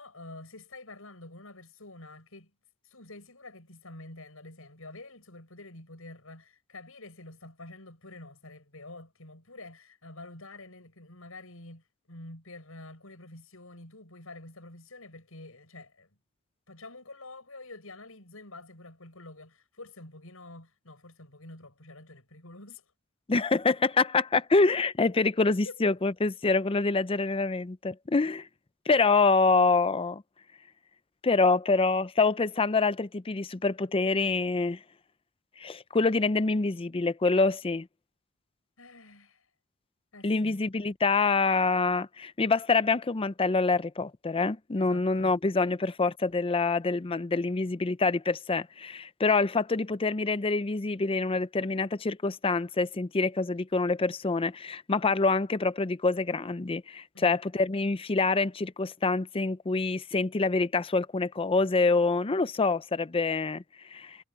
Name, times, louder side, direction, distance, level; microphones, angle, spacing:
voice 1, 0.0-2.5 2.8-16.1 16.7-22.8 25.5-26.0 26.4-26.5 38.8-39.5 40.1-40.6 44.8-45.3 57.1-57.4, left 2 dB, 80° left, 7.2 m, -47 dB
voice 2, 23.3-28.5 28.9-30.2 31.2-34.8 35.6-37.9 40.2-63.6 63.9-64.2, left 3 dB, 25° left, 0.5 m, -26 dB
head